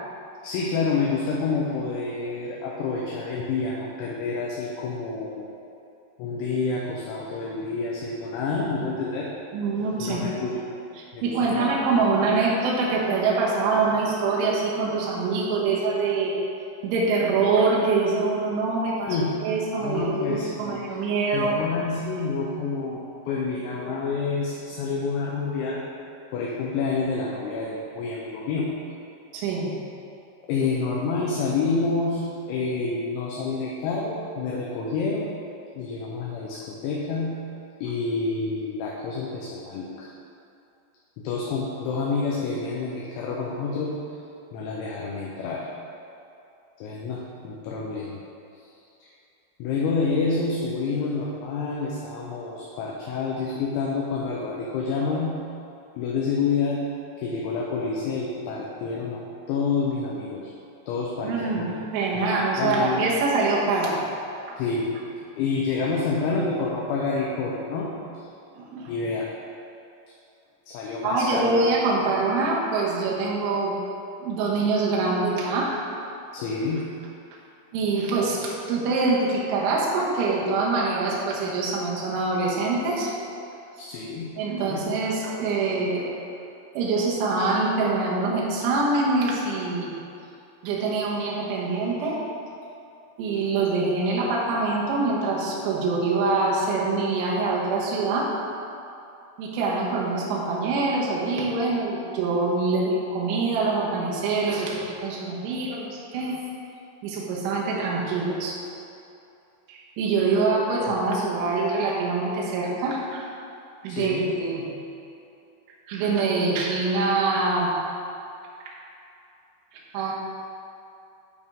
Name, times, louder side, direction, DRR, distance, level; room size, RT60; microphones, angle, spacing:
voice 1, 0.4-5.5 6.2-9.3 10.0-10.5 11.1-11.9 19.1-19.4 19.8-20.5 21.3-25.9 26.3-28.8 30.5-35.3 35.8-37.4 37.8-40.1 41.2-44.0 44.5-45.7 46.8-48.2 49.0-49.1 49.6-55.4 56.0-56.9 57.2-59.2 59.5-60.5 60.9-61.8 62.1-63.0 64.6-64.9 65.4-68.0 68.9-69.3 70.7-71.7 76.3-76.9 83.9-84.9 113.9-114.3, left 4 dB, 80° left, -3 dB, 2.8 m, -28 dB
voice 2, 9.5-10.3 11.2-16.3 16.8-21.6 29.3-29.7 61.2-64.0 64.5-64.6 68.6-68.9 71.0-73.8 74.2-75.8 77.7-83.1 84.4-86.1 86.7-89.9 90.6-92.2 93.2-98.3 99.4-106.4 107.0-108.6 109.7-113.3 113.8-114.7 115.9-117.7 119.9-120.1, right 3 dB, 75° right, -4 dB, 3.5 m, -24 dB
11.5 x 4.4 x 3.5 m, 2.7 s
omnidirectional pair, 5.8 m